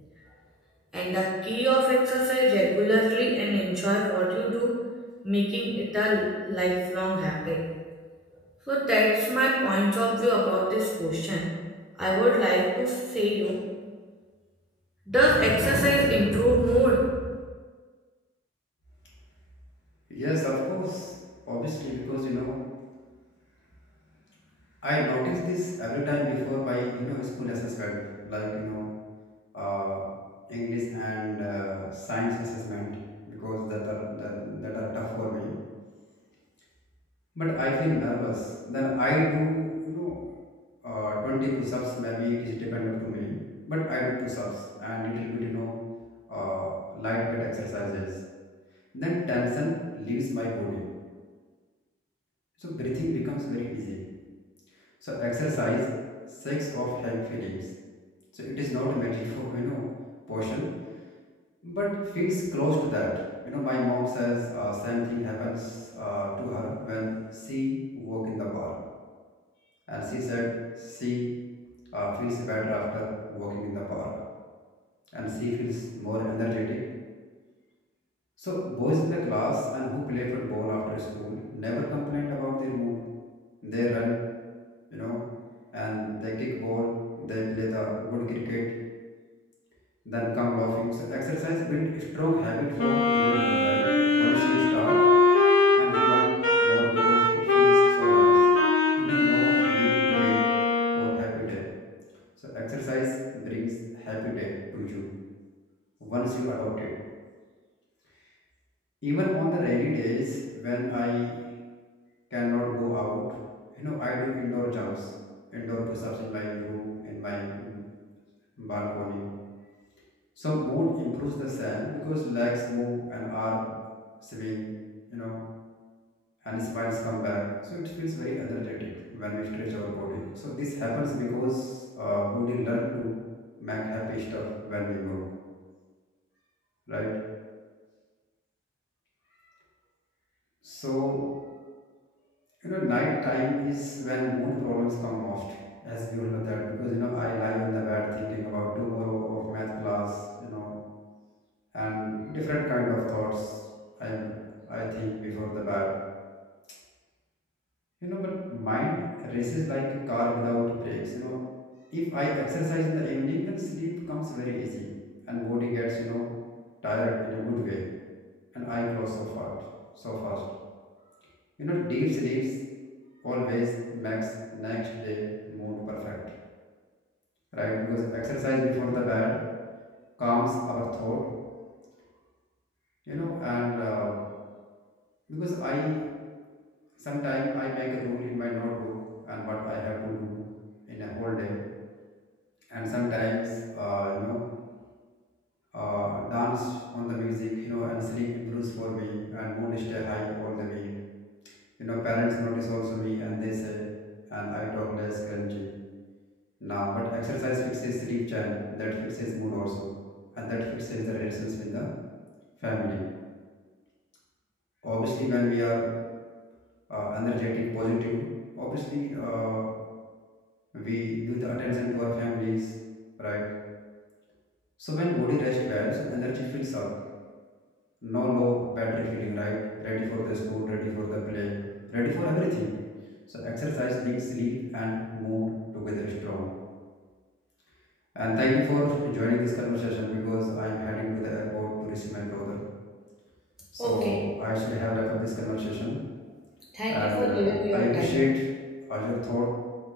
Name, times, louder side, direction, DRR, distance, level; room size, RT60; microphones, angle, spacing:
voice 1, 0.9-4.8 5.2-7.6 8.7-11.5 12.0-13.6 15.1-17.1 243.8-244.2 246.7-248.2, equal, 5° right, -6 dB, 0.6 m, -24 dB
voice 2, 20.1-21.1 21.5-22.6 24.8-28.9 29.5-30.0 30.5-32.9 33.3-35.5 37.3-40.2 40.8-43.4 43.7-45.7 46.3-48.2 48.9-50.8 52.6-54.0 55.0-55.9 56.4-57.6 58.3-59.8 60.3-60.7 61.6-63.1 63.4-68.7 69.9-71.3 71.9-74.1 75.1-76.8 78.4-83.1 83.6-84.3 84.9-85.2 85.7-86.9 87.2-88.6 90.0-95.0 95.8-96.3 96.6-98.5 98.9-100.4 100.9-101.7 102.5-105.1 106.0-106.9 109.0-111.3 112.3-113.2 113.7-115.1 115.5-117.8 118.6-119.3 120.4-123.7 124.3-124.7 125.1-125.4 126.4-133.2 133.6-135.2 136.9-137.2 140.6-141.3 142.6-150.8 151.7-153.6 154.0-154.3 154.7-155.9 158.0-161.4 161.9-164.9 165.3-166.3 166.8-167.9 168.5-169.5 170.0-170.4 171.6-172.5 173.2-176.1 177.5-179.4 180.2-181.2 183.1-184.2 185.3-186.0 187.0-188.9 189.2-190.4 190.9-191.6 192.7-194.4 195.7-200.9 201.8-203.9 204.3-205.7 206.6-209.9 210.3-211.9 212.6-213.1 214.8-216.0 216.9-218.3 218.6-219.7 220.7-222.7 223.2-223.4 224.8-226.9 228.0-231.6 231.9-232.7 233.3-236.5 238.1-242.7 243.7-246.0 246.9-248.5 248.9-249.5, left 1 dB, 60° left, -5 dB, 1.1 m, -30 dB
Wind instrument woodwind instrument, 92.8-101.3, left 2 dB, 85° left, 0.8 m, -21 dB
3.7 x 2.3 x 4.5 m, 1.5 s
head